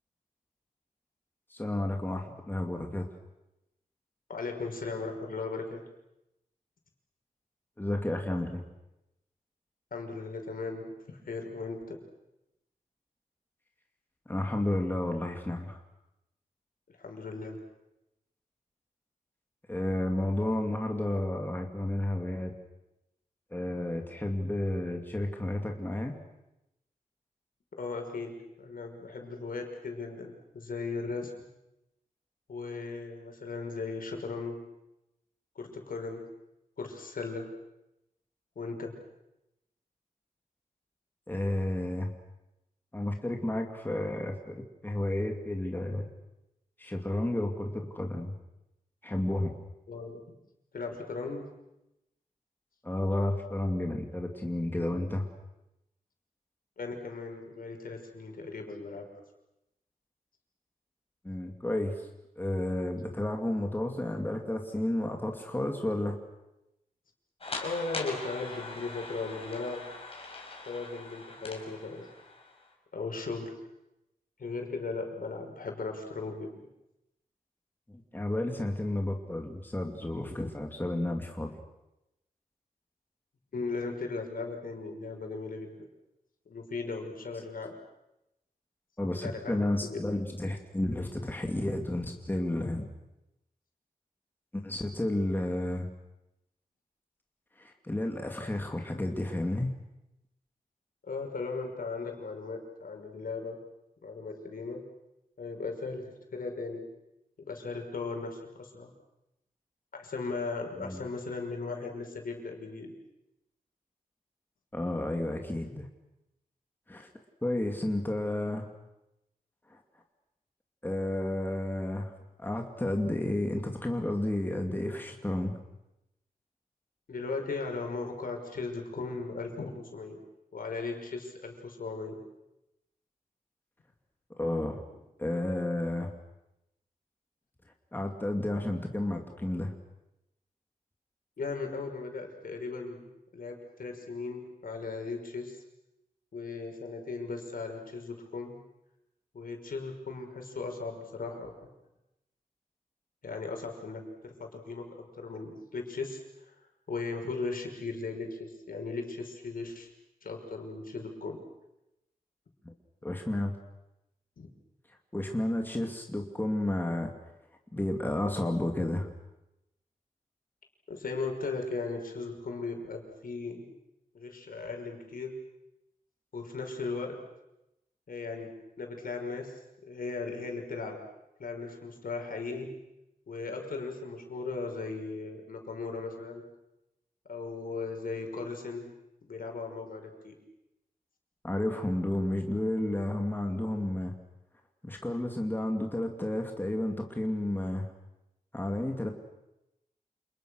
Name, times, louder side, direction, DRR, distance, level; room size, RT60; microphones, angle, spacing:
voice 1, 1.5-3.1 7.8-8.6 14.3-15.8 19.7-22.5 23.5-26.2 41.3-42.1 42.9-46.1 46.8-48.3 49.0-49.5 52.8-55.3 61.2-62.1 62.4-66.2 77.9-81.5 89.0-92.9 94.5-95.9 97.6-99.7 110.8-111.0 114.7-115.9 116.9-117.1 117.4-118.7 119.7-119.8 120.8-122.1 122.4-125.6 134.4-134.8 135.2-136.1 137.9-139.7 162.6-162.7 163.0-163.6 165.1-167.1 167.7-169.1 191.4-194.1 194.8-197.9 198.5-199.1, left 1 dB, 15° left, 2 dB, 2.7 m, -31 dB
voice 2, 4.3-5.8 9.9-12.0 16.9-17.6 27.8-31.3 32.5-34.6 35.6-36.2 36.8-37.5 38.6-38.9 49.9-50.4 50.7-51.4 56.8-59.1 67.6-69.8 70.7-72.1 72.9-73.5 74.4-76.6 83.5-85.8 86.5-87.7 89.2-89.4 89.8-90.0 101.0-103.6 104.0-104.8 105.4-106.0 106.3-106.9 107.5-108.9 109.9-112.9 127.1-130.2 130.5-132.2 141.4-143.1 143.3-145.6 146.3-148.6 149.3-151.5 153.2-156.5 156.9-159.9 160.2-161.4 164.4-164.5 170.9-173.7 174.1-175.3 176.3-177.2 178.1-178.5 178.8-181.0 181.4-182.7 183.3-186.4 187.3-188.9 189.2-190.3, left 4 dB, 75° left, 3 dB, 5.9 m, -37 dB
sound 1, 67.4-72.7, left 3 dB, 40° left, 5.3 m, -41 dB
30.0 x 28.5 x 6.5 m, 0.89 s
wide cardioid pair, 150°, 15 cm